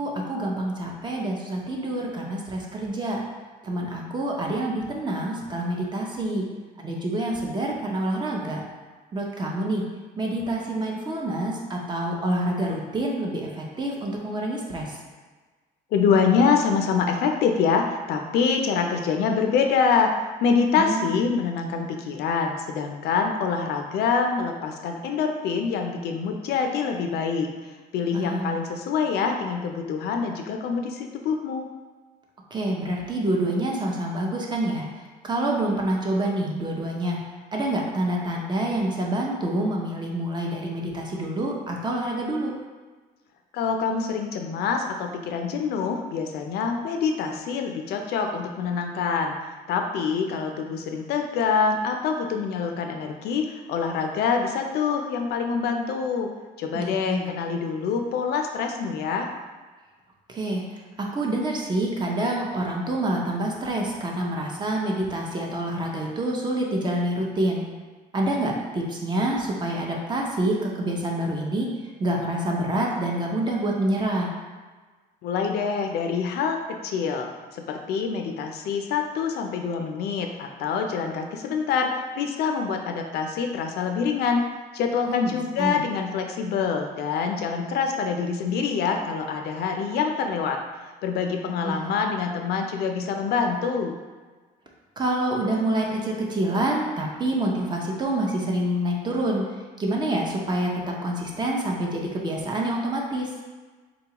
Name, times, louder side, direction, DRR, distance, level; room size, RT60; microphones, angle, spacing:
voice 1, 0.0-3.2 3.6-6.5 6.8-8.6 9.1-9.9 10.2-15.0 20.8-21.1 28.1-28.6 32.5-34.8 35.2-37.2 37.5-42.5 56.7-57.3 60.3-60.6 61.0-67.7 68.1-71.7 72.0-74.3 85.1-85.8 91.6-91.9 95.0-99.4 99.8-103.3, right 1 dB, 25° right, -1 dB, 0.6 m, -27 dB
voice 2, 15.9-20.1 20.4-27.5 27.9-31.7 43.5-49.3 49.7-56.3 56.6-59.3 75.2-84.4 84.7-90.6 91.0-94.0, left 5 dB, 70° left, 4 dB, 0.4 m, -25 dB
3.9 x 2.3 x 2.8 m, 1.4 s
cardioid pair, 110°, 17 cm